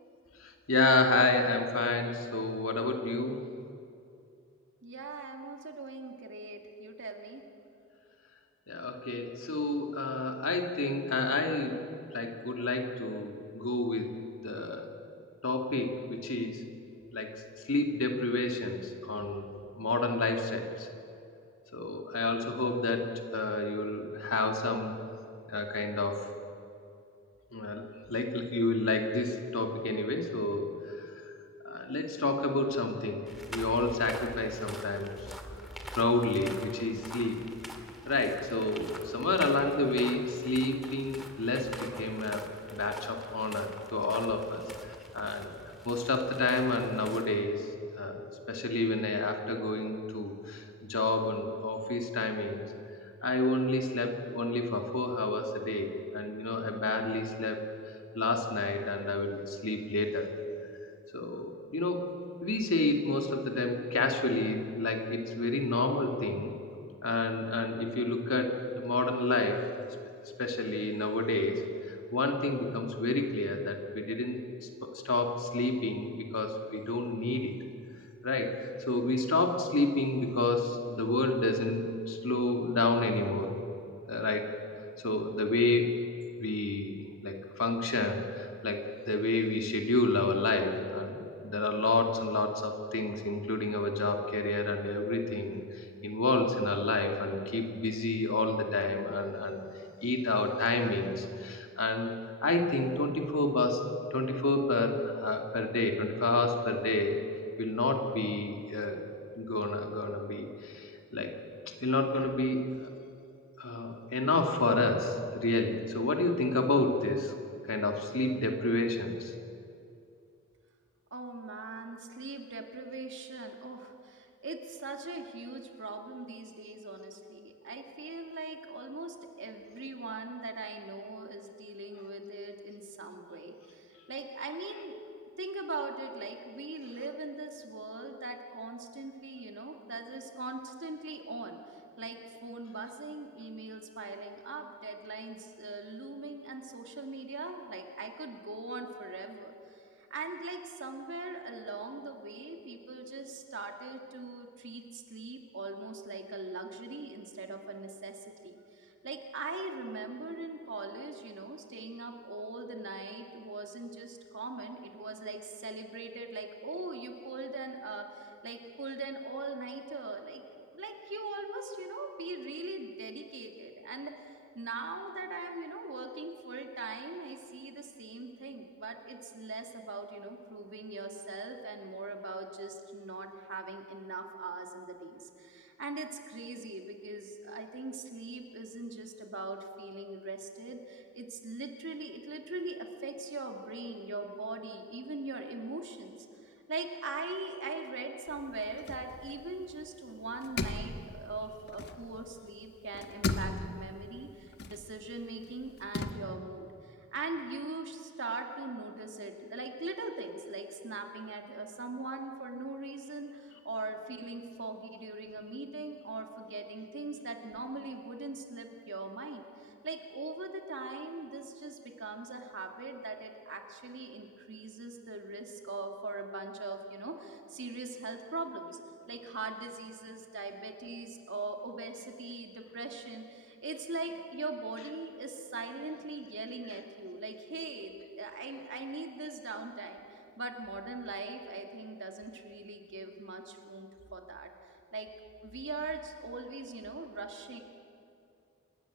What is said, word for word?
Yeah, hi, I'm fine. So, what about you? Yeah, I'm also doing great. You tell me. Yeah, okay. So, uh, I think I, I like would like to go with the topic which is like sleep deprivations on modern lifestyles. So, I also hope that uh, you'll have some uh, kind of well, like you will like this topic anyway. So, uh, let's talk about something we all sacrifice sometimes proudly, which is sleep. Right. So somewhere along the way, sleeping less became a badge of honor to all of us. And most of the time, and nowadays, uh, especially when I after going to job and office timings, I only slept only for four hours a day, and you know I barely slept last night, and I will sleep later. So you know we say it most of the time casually, like it's very normal thing. And and if you look at the modern life, espe- especially nowadays, one thing becomes very clear, that we didn't sp- stop sleeping because we don't need it, right? So we stopped sleeping because the world doesn't slow down anymore, uh, right? So the way we like function, like the way we schedule our life, and there are lots and lots of things including our job, career, and everything involves in our life, and keep busy all the time, and and eat our timings. And I think twenty-four bus twenty-four per uh, per day, twenty-four hours per day will not be uh, gonna gonna be like will not gonna be uh, enough for us, really. So what do you think about this kind of sleep deprivations? Oh man, sleep deprivation. Oh, it's such a huge problem these days, honestly. I feel like almost everyone that I know is dealing with it in some way. Like, I mean, think about it, like we live in this world that constantly, you know, that is constantly on, like phone buzzing, emails piling up, deadlines uh, looming, and social media. Like, I could go on forever. And like somewhere along the way, people just started to treat sleep almost like a luxury instead of a necessity. Like, I remember in college, you know, staying up all the night wasn't just common, it was like celebrated, like, oh, you pulled an uh like pulled an all nighter, like like you almost, you know, be really dedicated. And now that I'm, you know, working full time, I see the same thing, but it's less about, you know, proving yourself and more about just not having enough hours in the days. And it's crazy because I think sleep isn't just about feeling rested. It's literally it literally affects your brain, your body, even your emotions. Like, i i read somewhere that even just one night of a poor sleep can impact memory, decision making, and your mood. And you start to notice it, like little things like snapping at uh, someone for no reason, or feeling foggy during a meeting, or forgetting things that normally wouldn't slip your mind. Like, over the time, this just becomes a habit that it actually increases the risk of for a bunch of, you know, serious health problems like heart diseases, diabetes, or obesity, depression. It's like your body is silently yelling at you, like, hey, th- i i need this downtime. But modern life, I think, doesn't really give much room to, for that. Like, we are j- always, you know, rushing.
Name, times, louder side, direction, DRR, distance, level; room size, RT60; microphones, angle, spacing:
voice 1, 0.4-3.5 8.7-11.8 12.1-14.1 14.4-14.9 15.4-16.6 17.1-17.3 17.6-19.5 19.7-20.9 21.7-24.9 25.5-26.2 27.5-31.3 31.6-33.2 33.5-35.1 35.6-35.7 35.9-37.4 38.1-47.7 48.0-52.6 53.2-57.6 58.1-60.3 61.1-62.1 62.4-66.5 67.0-69.6 70.4-74.4 75.0-77.6 78.2-83.5 84.1-84.5 85.0-85.9 86.4-99.6 100.0-102.1 102.4-103.8 104.1-107.2 107.6-109.0 109.4-111.3 111.8-112.7 113.6-117.3 117.7-119.3, left 2 dB, 90° left, 4 dB, 2.5 m, -30 dB
voice 2, 4.8-7.5 121.1-134.9 135.4-158.2 158.4-196.2 196.4-228.7 229.1-245.1 245.4-247.6, right 3 dB, 65° right, 4 dB, 2.3 m, -41 dB
sound 1, 33.3-47.3, equal, ahead, 1.8 m, -46 dB
sound 2, 198.3-199.9 200.2-202.5 202.8-206.1, left 3 dB, 55° left, 1.2 m, -38 dB
28.5 x 13.5 x 9.0 m, 2.5 s
head